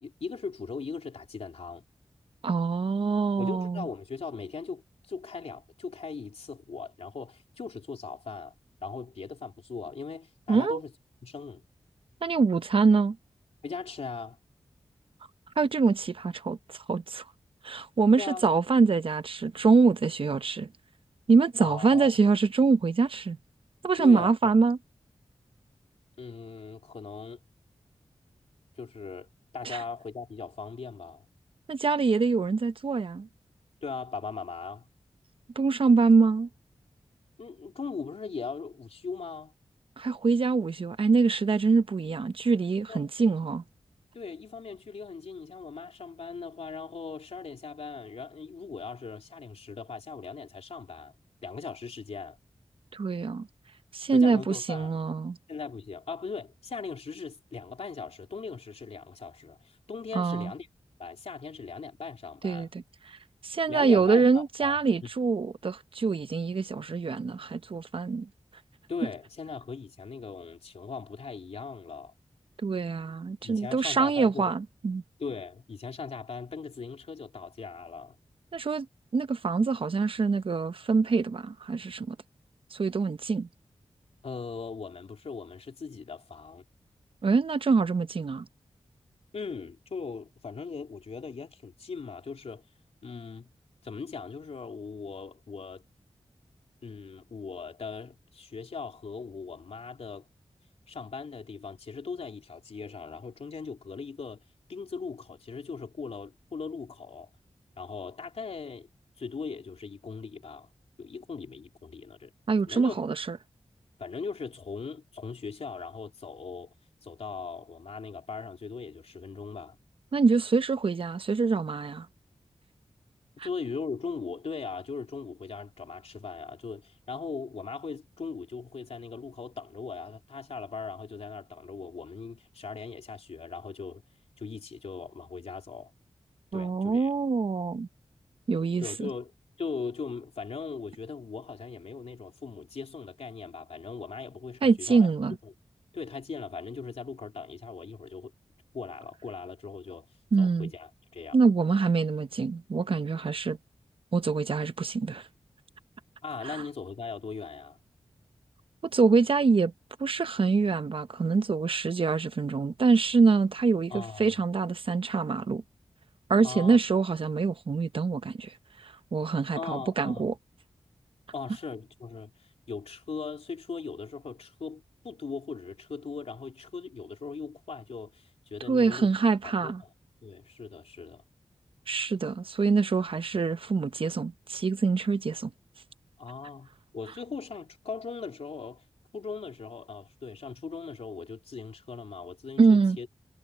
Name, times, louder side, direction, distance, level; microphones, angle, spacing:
voice 1, 0.0-1.8 3.4-8.5 8.8-10.9 11.2-11.6 13.6-14.4 18.2-18.4 21.6-22.1 24.0-24.5 26.2-27.4 28.8-29.3 29.5-31.3 33.8-34.9 37.4-39.5 42.9-43.0 44.1-51.1 51.4-52.4 54.1-54.9 55.5-60.7 61.0-62.7 63.7-65.1 68.9-72.1 73.4-74.5 75.2-78.2 84.2-86.6 89.3-92.6 93.0-93.5 93.8-95.8 96.8-100.3 100.9-104.4 104.7-107.3 107.8-108.9 109.2-110.7 111.0-112.3 112.7-113.0 114.0-116.7 117.0-119.8 123.4-134.0 134.4-135.9 136.5-137.1 138.8-139.3 139.6-145.1 145.4-145.5 145.9-148.3 148.7-150.1 150.4-151.4 156.2-157.8 163.9-164.3 166.4-166.8 169.5-170.3 171.3-179.1 179.4-179.9 180.2-181.2 186.2-188.8 189.1-193.1, left 5 dB, 75° left, 3.6 m, -39 dB
voice 2, 2.4-3.8 10.5-10.8 12.2-13.2 15.6-17.2 17.6-20.7 21.3-23.4 23.8-24.8 29.6-29.8 31.7-33.3 35.6-36.5 40.0-43.6 52.9-53.5 53.9-55.4 60.1-60.5 62.4-62.7 63.1-63.2 63.4-68.3 72.6-75.0 78.5-78.9 79.1-82.2 82.7-83.5 87.2-88.5 112.5-113.4 120.1-122.1 123.4-123.5 136.5-137.9 138.5-139.1 144.6-145.4 150.3-150.7 151.3-153.6 154.1-155.3 156.4-156.6 158.9-159.7 160.0-165.6 166.3-170.3 178.7-179.8 181.9-185.5 192.6-193.0, right 4 dB, 60° right, 0.8 m, -25 dB
wide cardioid pair, 95°, 11 cm